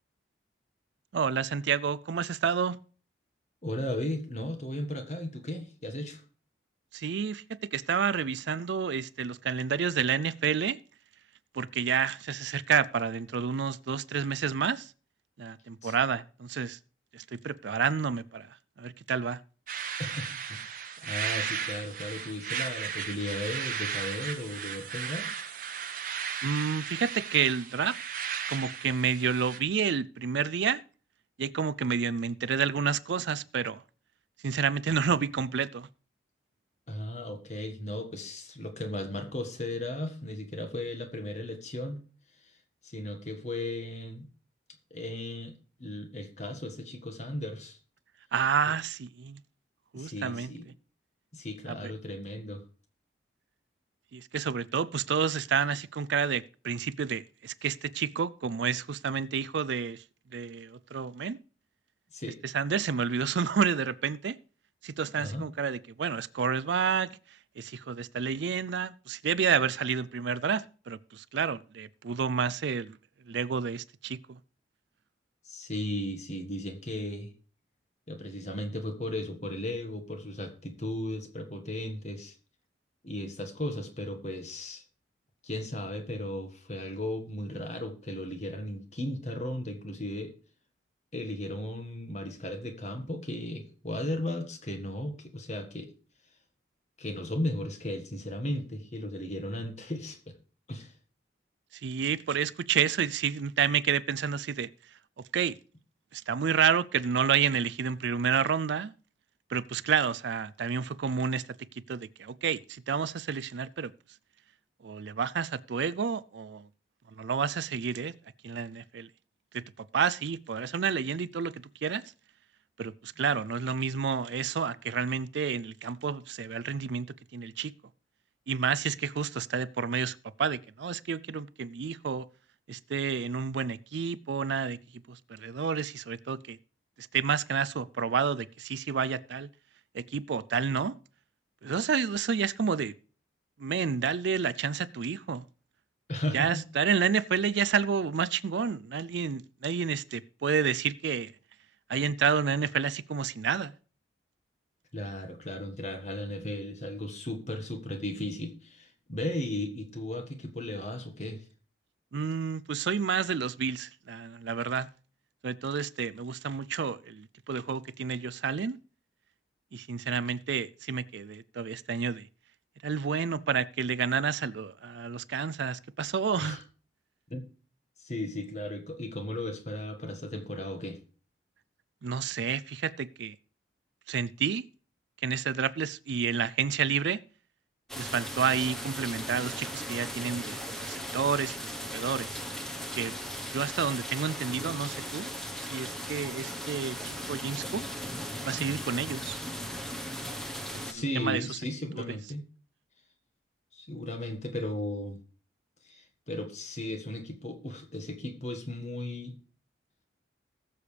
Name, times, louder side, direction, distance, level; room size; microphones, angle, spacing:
voice 1, 1.1-2.8 6.9-10.8 11.5-14.9 15.4-16.8 17.1-19.4 26.4-28.0 28.5-30.8 31.4-33.8 34.4-35.9 48.3-49.4 49.9-50.5 51.7-51.9 54.1-60.0 60.3-61.4 62.4-64.4 64.8-67.1 67.6-73.0 73.3-74.4 101.8-104.7 105.3-105.5 106.1-108.9 109.5-111.4 111.9-113.9 114.8-116.7 117.2-118.1 118.4-119.1 119.5-122.0 122.8-127.1 127.3-127.7 128.5-132.3 132.7-134.8 135.1-136.6 137.0-139.5 139.9-140.9 141.6-142.9 143.6-145.4 146.3-151.3 151.9-153.7 162.1-164.9 165.4-168.8 169.7-172.3 172.8-176.6 182.0-183.4 184.1-184.6 185.2-187.2 188.0-191.6 191.9-192.4 193.0-193.1 193.5-195.3 195.6-197.8 198.4-199.4 200.8-201.6 201.9-202.0, right 6 dB, 70° right, 0.4 m, -30 dB
voice 2, 3.6-6.2 15.8-15.9 20.0-25.4 36.9-42.0 42.4-42.5 42.8-44.3 44.9-45.5 45.8-47.8 48.7-48.8 49.9-50.7 51.3-52.6 62.1-62.4 65.2-65.5 75.4-77.3 78.1-82.4 83.0-84.8 85.4-90.3 91.1-95.9 97.0-100.4 100.7-100.9 146.1-146.6 154.9-161.5 176.4-176.6 177.3-177.5 178.0-181.0 200.8-202.5 203.7-205.2 205.8-209.3, left 1 dB, 40° left, 1.5 m, -36 dB
sound 1, 19.7-29.6, right 7 dB, 45° right, 0.9 m, -35 dB
sound 2, 187.9-200.9, equal, ahead, 1.0 m, -38 dB
19.5 x 7.0 x 3.3 m
head